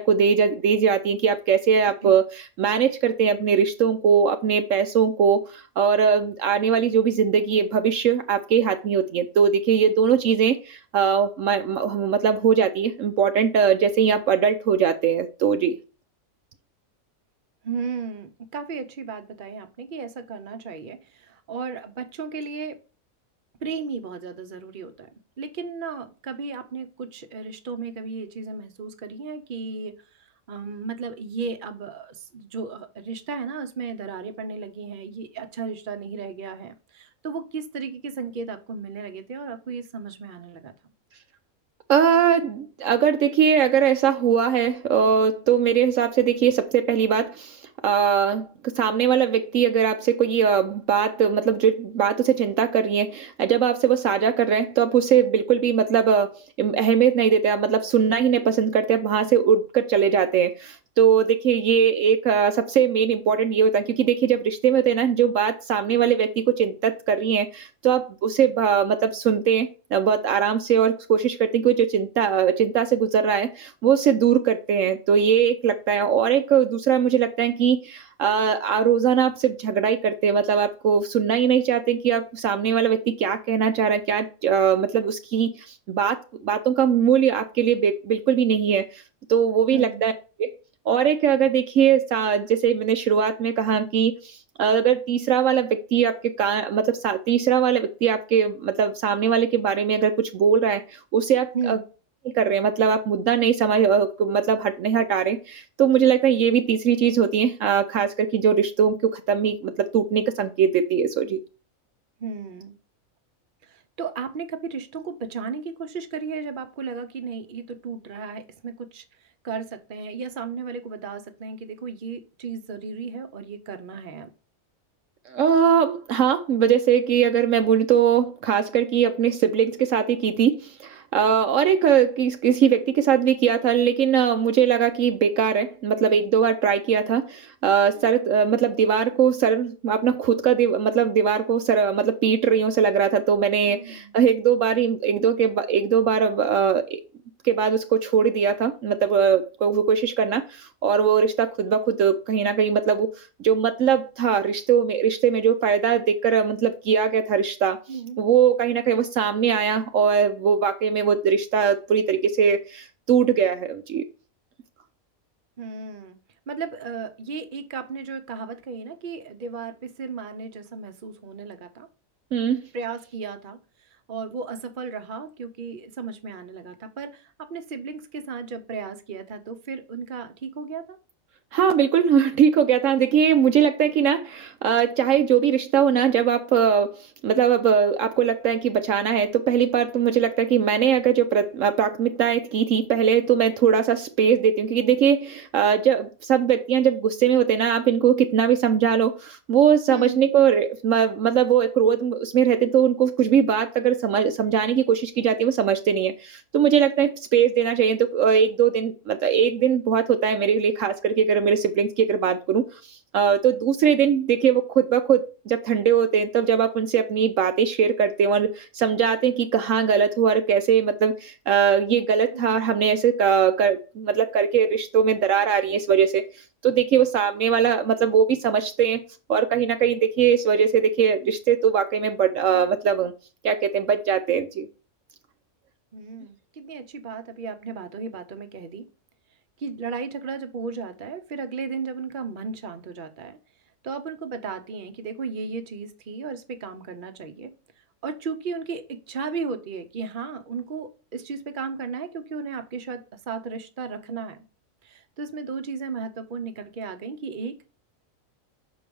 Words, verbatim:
को दे जा दी जाती हैं कि आप कैसे आप मैनेज करते हैं अपने रिश्तों को, अपने पैसों को और अ, आने वाली जो भी ज़िंदगी है, भविष्य आपके हाथ में होती है। तो देखिए ये दोनों चीज़ें अ, म म मतलब हो जाती है इम्पोर्टेंट जैसे ही आप अडल्ट हो जाते हैं। तो जी। हुँ, काफ़ी अच्छी बात बताई आपने कि ऐसा करना चाहिए और बच्चों के लिए प्रेम ही बहुत ज़्यादा ज़रूरी होता है। लेकिन ना कभी आपने कुछ रिश्तों में कभी ये चीज़ें महसूस करी हैं कि अम, मतलब ये अब स जो अ, रिश्ता है ना उसमें दरारें पड़ने लगी हैं, ये अच्छा रिश्ता नहीं रह गया है। तो वो किस तरीके के संकेत आपको मिलने लगे थे और आपको ये समझ में आने लगा था? अ, अगर देखिए अगर ऐसा हुआ है अ, तो मेरे हिसाब से देखिए सबसे पहली बात अ, सामने वाला व्यक्ति अगर आपसे कोई अ, बात मतलब जो बात उसे चिंता कर रही है, अ, जब आपसे वो साझा कर रहे हैं, तो आप उसे बिल्कुल भी मतलब अ, इम अहमियत नहीं देते, आप मतलब सुनना ही नहीं पसंद करते, आप वहाँ से उठकर चले जाते हैं। तो देखिए ये एक अ, सबसे मेन इम्पोर्टेंट ये होता है क्योंकि देखिए जब रिश्ते में होते हैं ना, जो बात सामने वाले व्यक्ति को चिंतित कर रही है, तो आप उसे ब मतलब सुनते हैं अ, बहुत आराम से और कोशिश करते हैं कि वो जो चिंता अ, चिंता से गुज़र रहा है, वो उससे दूर करते हैं। तो ये एक लगता है और एक दूसरा मुझे लगता है कि अ, आ रोज़ाना आप सिर्फ़ झगड़ा ही करते हैं, मतलब आपको सुनना ही नहीं चाहते कि आप सामने वाला व्यक्ति क्या कहना चाह रहा है, क्या अ, मतलब उसकी बात बातों का मूल्य आपके लिए बे बिल्कुल भी नहीं है। तो वो भी लगता है मुझे। और एक अगर देखिए सा जैसे मैंने शुरुआत में कहा कि अगर तीसरा वाला व्यक्ति आपके का मतलब सा तीसरा वाला व्यक्ति आपके मतलब सामने वाले के बारे में अगर कुछ बोल रहा है, उसे आप अ, हुँ। नहीं कर रहे हैं मतलब आप मुद्दा नहीं समझ अ, मतलब हट नहीं हटा रहे, तो मुझे लगता है ये भी तीसरी चीज़ होती है अ, ख़ासकर कि जो रिश्तों को ख़त्म ही मतलब टूटने का संकेत देती है। सो जी। हुँ। तो आपने कभी रिश्तों को बचाने की कोशिश करी है जब आपको लगा कि नहीं ये तो टूट रहा है, इसमें कुछ कर सकते हैं या सामने वाले को बता सकते हैं कि देखो ये चीज़ ज़रूरी है और ये करना है अब? अ, हाँ, वजह से कि अगर मैं बोलूँ तो ख़ासकर कि अपने सिब्लिंग्स के साथ ही की थी। अ, और एक अ, किस किसी व्यक्ति के साथ भी किया था लेकिन अ, मुझे लगा कि बेकार है, मतलब एक दो बार ट्राई किया था। अ, सर अ, मतलब दीवार को सर अपना खुद का दीव मतलब दीवार को सर मतलब पीट रही हूँ ऐसा लग रहा था, तो मैंने अ, एक दो बार ही एक दो के बा एक दो बार अब अ, ए के बाद उसको छोड़ दिया था मतलब अ, को कोशिश करना और वो रिश्ता खुद ब खुद कहीं न कहीं मतलब जो मतलब था रिश्तों में रिश्ते में जो फ़ायदा देखकर मतलब किया गया था रिश्ता, हुँ, हुँ। वो कहीं न कहीं वो सामने आया और वो वाक़ई में वो रिश्ता पूरी तरीके से टूट गया है। जी। हुँ, मतलब अ, ये एक आपने जो कहावत कही ना कि दीवार पे सिर मारने जैसा महसूस होने लगा था, हुँ। प्रयास किया था और वो असफल रहा क्योंकि समझ में आने लगा था। पर आपने सिब्लिंग्स के साथ जब प्रयास किया था तो फिर उनका ठीक हो गया था? हाँ, बिल्कुल ठीक हो गया था। देखिए, मुझे लगता है कि ना अ, चाहे जो भी रिश्ता हो ना जब आप अ, मतलब अब अ, आपको लगता है कि बचाना है, तो पहली बात तो मुझे लगता है कि मैंने अगर जो प्र अ, प्राथमिकताएँ की थी, पहले तो मैं थोड़ा-सा स्पेस देती हूँ क्योंकि देखिए अ, जब सब व्यक्तियाँ जब गुस्से में होते हैं ना, आप इनको कितना भी समझा लो, वो हुँ। समझने को रे म मतलब वो क्रोध में उसमें रहते तो उनको कुछ भी बात अगर समझ समझाने की कोशिश की जाती है, वो समझते नहीं है। तो मुझे लगता है स्पेस देना चाहिए तो अ, एक दो दिन मतलब एक दिन बहुत होता है मेरे लिए ख़ास करके अगर मेरे सिब्लिंग्स की अगर बात करूँ। अ, तो दूसरे दिन देखिए वो खुद ब खुद जब ठंडे होते हैं तब जब आप उनसे अपनी बातें शेयर करते हैं और समझाते हैं कि कहाँ गलत हुआ और कैसे मतलब अ, ये गलत था और हमने ऐसे क कर मतलब करके रिश्तों में दरार आ रही है इस वज़ह से। तो देखिए वो सामने वाला मतलब वो भी समझते हैं और कहीं न कहीं देखिए इस वज़ह से देखिए रिश्ते तो वाक़ई में बड अ, मतलब क्या कहते हैं बच जाते हैं। जी। हुँ, कितनी अच्छी बात अभी आपने बातों ही बातों में कह दी कि लड़ाई-झगड़ा जब हो जाता है, फिर अगले दिन जब उनका मन शांत हो जाता है, तो आप उनको बताती हैं कि देखो ये-ये चीज़ थी और इस पे काम करना चाहिए। और चूँकि उनकी इच्छा भी होती है कि हाँ, उनको इस चीज़ पे काम करना है क्योंकि उन्हें आपके साथ साथ रिश्ता रखना है। तो इसमें दो चीज़ें महत्वपूर्ण निकल के आ गईं कि एक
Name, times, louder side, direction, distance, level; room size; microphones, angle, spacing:
voice 1, 0.0-2.3 2.6-15.8 41.9-47.6 47.8-88.9 89.3-90.1 90.4-90.5 90.9-100.8 101.1-101.8 102.3-111.4 125.3-147.0 147.4-153.1 153.4-157.8 158.2-164.0 172.3-172.6 181.5-186.9 187.2-212.6 213.1-226.2 226.6-229.0 229.3-233.1 233.4-234.7, right 8 dB, 70° right, 1.0 m, -20 dB
voice 2, 17.6-22.8 23.6-25.1 25.4-29.9 30.2-40.7 89.7-90.0 101.5-101.8 112.2-112.7 113.6-119.0 119.4-124.3 137.9-138.2 143.7-144.1 157.9-158.2 165.6-166.2 166.5-171.9 172.7-173.6 173.9-181.0 199.9-200.2 222.3-222.7 235.9-238.8 239.6-243.4 243.8-247.5 248.0-254.4 254.8-257.8, right 5 dB, 40° right, 0.9 m, -34 dB
6.2 x 4.8 x 5.3 m
omnidirectional pair, 1.5 m